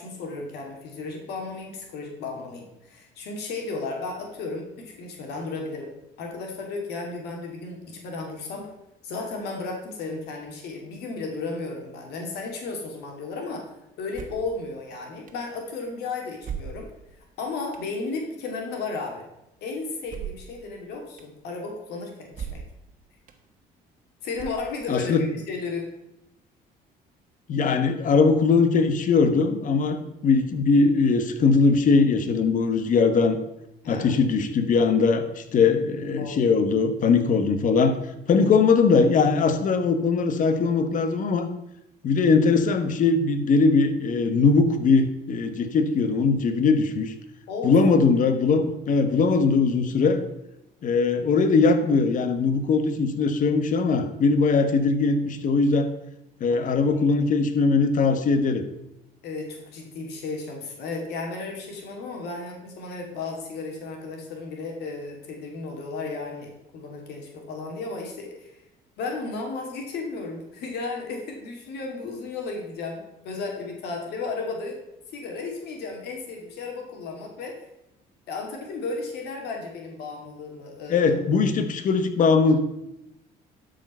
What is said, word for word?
şunu soruyorum kendime, fizyolojik bağımlı mıyım, psikolojik bağımlı mıyım? Çünkü şey diyorlar, ben atıyorum üç gün içmeden durabilirim. Arkadaşlar diyor ki yani diyor, ben de bir gün içmeden dursam zaten ben bıraktım sayarım kendimi, şey, bir gün bile duramıyorum ben. Yani sen içmiyorsun o zaman diyorlar ama öyle olmuyor yani. Ben atıyorum bir ayda içmiyorum ama beynimin hep bir kenarında var abi. En sevdiğim şey de ne biliyor musun? Araba kullanırken içmek. Senin var mıydı böyle Aslında bir şeylerin? yani araba kullanırken içiyordum ama bir, bir e, sıkıntılı bir şey yaşadım. Bu rüzgardan Ha, ateşi düştü bir anda, işte e, şey o. oldu, panik oldum falan. Panik olmadım da, yani aslında o konulara sakin olmak lazım ama bir de enteresan bir şey, bir deri bir e, nubuk bir e, ceket giyiyordum. Onun cebine düşmüş. Of. Bulamadım da bula, evet, bulamadım da uzun süre. E, orayı da yakmıyor. Yani nubuk olduğu için içine sönmüş ama beni bayağı tedirgin etmişti. O yüzden e, araba kullanırken içmemeni tavsiye ederim. Evet, çok ciddi bir şey yaşamışsın. Evet, yani ben öyle bir şey yaşamadım ama ben yaptığım zaman evet bazı sigara içen arkadaşlarım bile e, tedirgin oluyorlar yani kullanırken içme falan diye ama işte ben bundan vazgeçemiyorum. Yani düşünüyorum bir uzun yola gideceğim. Özellikle bir tatile ve arabada sigara içmeyeceğim. En sevdiğim şey araba kullanmak ve ya anlatabildim mi? Böyle şeyler bence benim bağımlılığımı. Evet, bu işte psikolojik bağımlılık.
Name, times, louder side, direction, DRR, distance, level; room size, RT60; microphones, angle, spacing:
voice 1, 0.0-5.9 6.2-8.7 9.0-16.9 17.4-19.2 19.6-22.6 24.2-25.9 33.8-34.2 36.2-36.4 47.5-47.7 56.5-56.6 56.9-57.2 59.2-68.6 69.0-74.8 75.1-77.6 78.3-81.1, left 3 dB, 75° left, 1 dB, 2.3 m, -34 dB
sound 1, 14.1-14.5 15.3-15.4 16.4-17.1 17.7-17.9 20.1-20.5 21.2-21.3 22.3-22.8 23.3-23.4 24.3-24.9, right 8 dB, 50° right, 1.3 m, -37 dB
voice 2, 24.9-25.2 27.5-30.0 30.2-33.4 33.9-37.9 38.3-41.5 42.0-47.1 47.6-50.2 50.8-55.9 56.4-58.6 80.9-82.6, left 4 dB, 50° left, 8 dB, 1.2 m, -20 dB
12.0 x 5.2 x 5.5 m, 0.87 s
cardioid pair, 110°, 17 cm